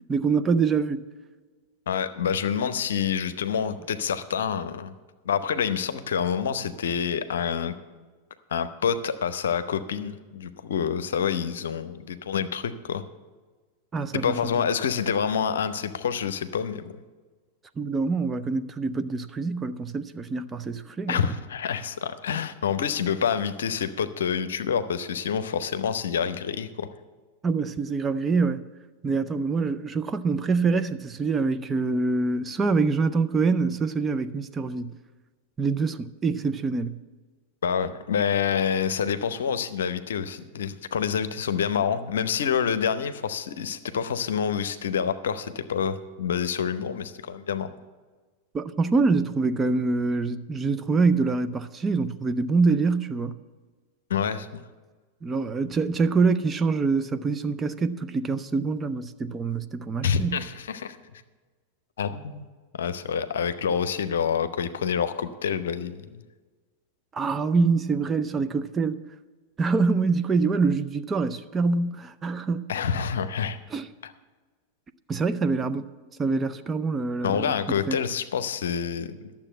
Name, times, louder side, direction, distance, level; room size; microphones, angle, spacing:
voice 1, 0.1-1.0 13.9-14.5 17.8-21.3 27.4-28.6 29.0-35.0 35.6-37.0 48.5-53.4 55.2-60.4 67.1-69.0 69.6-72.7 73.7-73.9 75.1-75.9 76.2-77.6 77.9-78.0, right 4 dB, 20° right, 0.5 m, -25 dB
voice 2, 1.9-5.0 5.2-7.7 8.5-13.0 14.1-16.9 21.1-26.9 37.6-47.7 54.1-54.6 60.0-61.2 62.0-62.5 62.7-66.2 72.7-73.6 74.0-74.1 77.2-79.1, left 7 dB, 65° left, 0.7 m, -27 dB
12.0 x 7.2 x 7.7 m
figure-of-eight pair, 90°, 0 cm